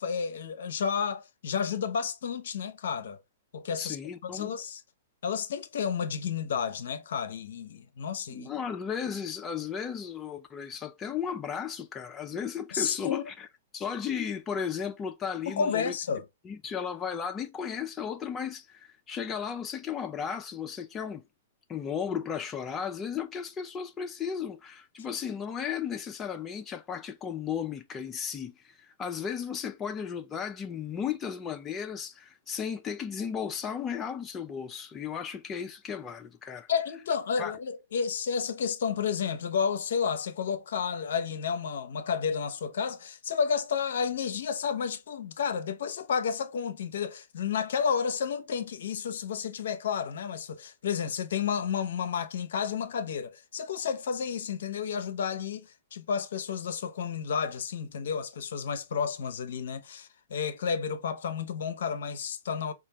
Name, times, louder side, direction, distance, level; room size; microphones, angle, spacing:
voice 1, 0.0-3.2 3.5-4.0 4.2-4.8 5.2-8.5 12.7-13.2 15.5-16.2 36.7-62.7, left 6 dB, 70° left, 0.6 m, -31 dB
voice 2, 3.8-4.5 8.3-13.5 13.7-16.0 16.4-21.2 21.7-36.7 37.4-37.5, left 7 dB, 20° left, 0.4 m, -35 dB
4.2 x 2.4 x 3.1 m
hypercardioid pair, 120°, 0 cm